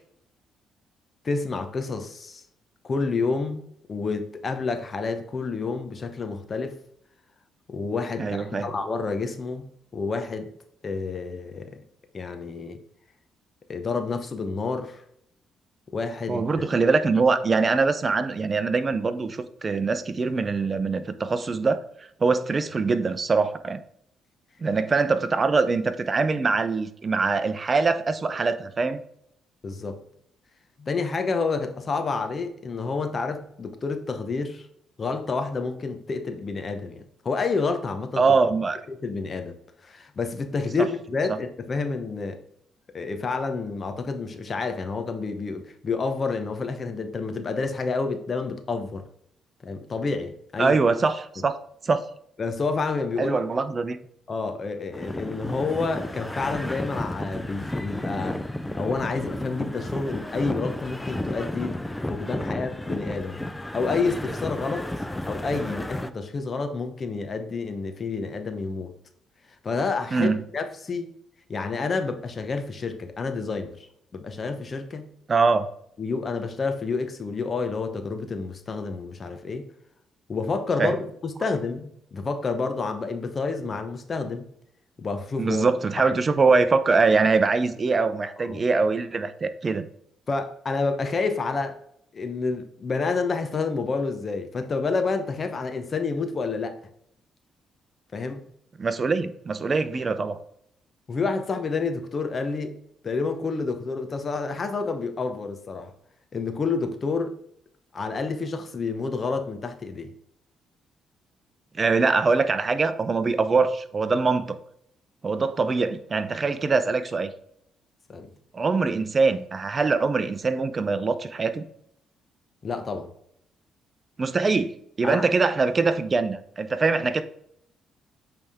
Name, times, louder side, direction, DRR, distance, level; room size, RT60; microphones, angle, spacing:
voice 1, 1.2-2.4 2.8-6.8 7.7-9.7 9.9-10.5 10.8-11.8 12.1-12.8 13.7-15.0 15.9-16.7 29.6-30.0 30.8-34.7 35.0-38.2 38.9-39.5 39.8-42.4 42.9-49.0 49.6-50.8 52.4-53.4 54.3-58.4 58.7-61.8 62.1-64.9 65.3-68.9 69.6-71.1 71.5-73.8 74.1-75.1 76.0-79.7 80.3-84.5 85.0-85.7 86.0-86.2 88.4-88.6 90.3-91.8 92.1-96.8 98.1-98.4 101.1-102.8 103.0-105.9 106.3-107.3 107.9-110.1 118.1-118.3 122.6-123.1 125.0-125.3, left 4 dB, 40° left, 7 dB, 0.8 m, -29 dB
voice 2, 8.2-8.7 16.3-21.8 22.2-23.8 24.6-29.0 38.2-38.8 41.3-41.4 50.6-51.5 51.8-52.0 53.2-54.0 70.1-70.4 75.3-75.7 80.8-80.9 85.4-89.9 98.8-100.4 111.7-114.6 115.2-117.3 118.5-121.6 124.2-124.7 125.0-127.2, right 4 dB, 35° right, 11 dB, 0.6 m, -23 dB
sound 1, 54.9-66.1, left 1 dB, 10° left, 0.4 m, -32 dB
8.2 x 3.5 x 3.5 m, 0.70 s
cardioid pair, 90°, 0 cm